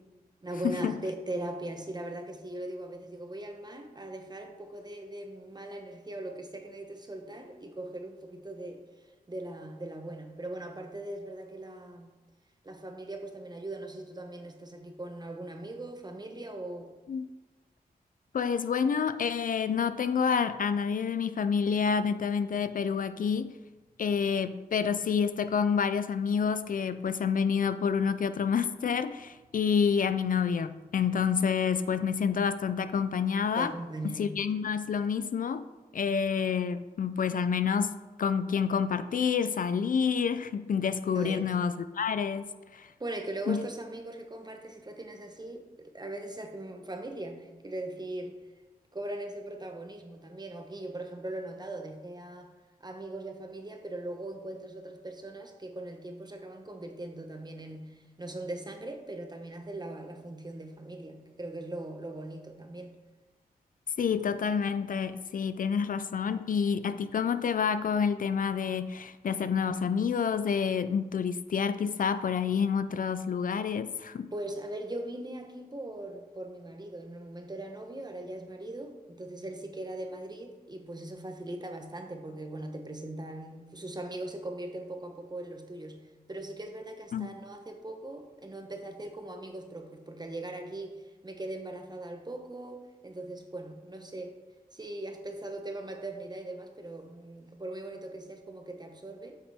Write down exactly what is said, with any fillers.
una buena te- terapia, sí, la verdad que sí. Yo le digo a veces, digo, voy al mar a dejar un poco de, de mala energía o lo que sea que necesites soltar y coger un poquito de, de la, de la buena. Pero bueno, aparte de, es verdad que la, la familia pues también ayuda. No sé si tú también estás aquí con algún amigo, familia o... Pues bueno, eh, no tengo a, a nadie de mi familia netamente de Perú aquí, eh, pero sí estoy con varios amigos que pues han venido por uno que otro máster y a mi novio. Entonces pues me siento bastante Te acompañada. Si acompañan. bien no es lo mismo, eh, pues al menos con quien compartir, salir, descubrir Total. nuevos lugares. Bueno, y que luego estos amigos que comparten situaciones así, a veces se hacen familia, quiere decir, cobran ese protagonismo también. O aquí yo, por ejemplo, lo he notado, dejé a amigos y a familia, pero luego encuentras otras personas que con el tiempo se acaban convirtiendo también en, no son de sangre, pero también hacen la, la función de familia, que creo que es lo, lo bonito también. Sí, totalmente, sí, tienes razón. ¿Y a ti cómo te va con el tema de, de hacer nuevos amigos, de turistear quizá por ahí en otros lugares? Pues a ver, yo vine aquí por, por mi marido. En el momento era novio, ahora ya es marido. Entonces él sí que era de Madrid y pues eso facilita bastante porque, bueno, te presentan, sus amigos se convierten poco a poco en los tuyos. Pero sí que es verdad que hasta no hace poco eh, no empecé a hacer como amigos propios porque al llegar aquí me quedé embarazada al poco. Entonces, bueno, no sé si has pensado tema maternidad y demás, pero mm, por muy bonito que sea, es como que te absorbe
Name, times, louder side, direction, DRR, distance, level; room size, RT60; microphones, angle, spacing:
voice 1, 0.4-8.8 9.3-12.1 12.6-16.9 33.6-34.4 41.1-41.5 43.0-48.4 48.9-52.5 52.8-62.9 74.3-86.0 86.3-91.0 91.2-94.4 94.7-99.4, right 1 dB, 25° right, 5 dB, 1.0 m, -40 dB
voice 2, 18.3-23.5 24.0-33.7 34.0-35.6 35.9-42.9 43.5-43.6 64.0-74.3 87.1-87.3, left 6 dB, 60° left, 12 dB, 0.4 m, -28 dB
8.3 x 5.7 x 3.5 m, 1.2 s
cardioid pair, 65°, 16 cm